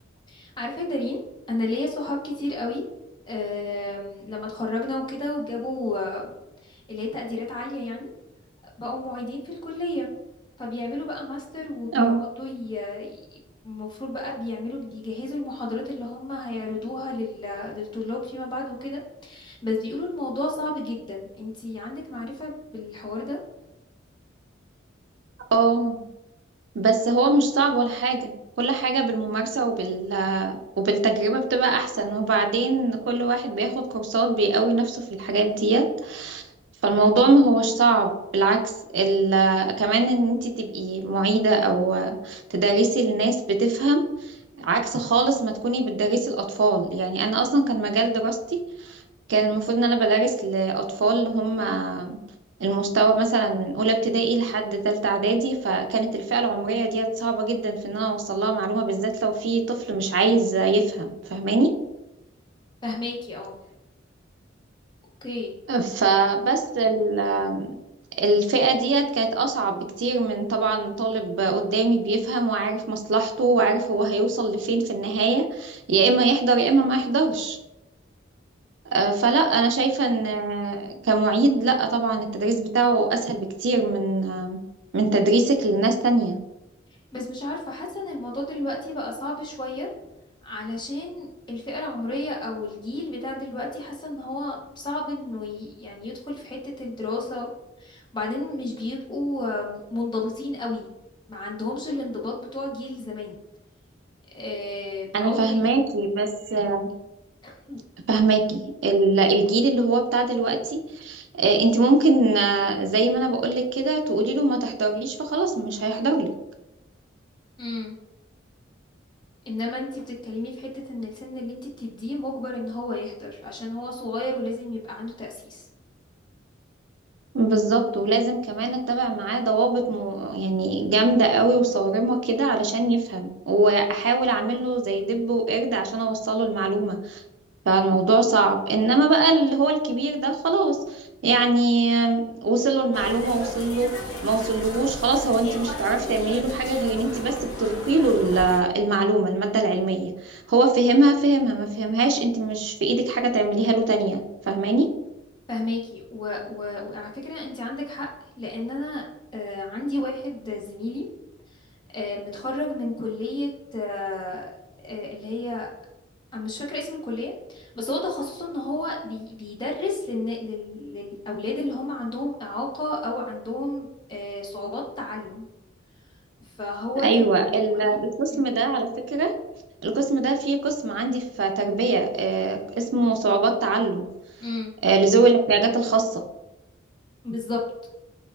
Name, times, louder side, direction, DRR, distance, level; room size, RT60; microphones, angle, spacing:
voice 1, 0.3-1.2 1.5-2.8 3.3-6.4 6.6-8.1 8.8-10.1 10.6-13.4 13.6-23.4 62.8-63.6 65.2-65.6 87.1-89.9 90.4-97.5 97.8-100.9 101.3-103.4 104.3-105.6 107.4-107.8 117.6-117.9 119.5-125.7 155.5-158.1 158.4-159.1 159.3-161.1 161.5-161.7 161.9-164.5 164.8-165.7 166.3-175.4 176.4-178.0 178.3-178.5 184.4-184.7 187.2-187.9, left 2 dB, 25° left, -1 dB, 0.6 m, -31 dB
voice 2, 25.5-26.0 26.7-36.4 36.8-38.6 38.9-48.6 48.8-49.0 49.3-52.2 52.6-61.7 65.7-67.7 68.2-77.6 78.9-84.6 84.9-86.4 105.1-106.9 108.1-116.3 127.3-137.2 137.7-143.9 144.2-154.9 177.0-179.3 179.8-184.1 184.8-186.2, right 3 dB, 70° right, 6 dB, 0.4 m, -22 dB
sound 1, 142.9-148.6, left 1 dB, 90° left, 0.9 m, -34 dB
5.4 x 2.2 x 2.3 m, 0.92 s
head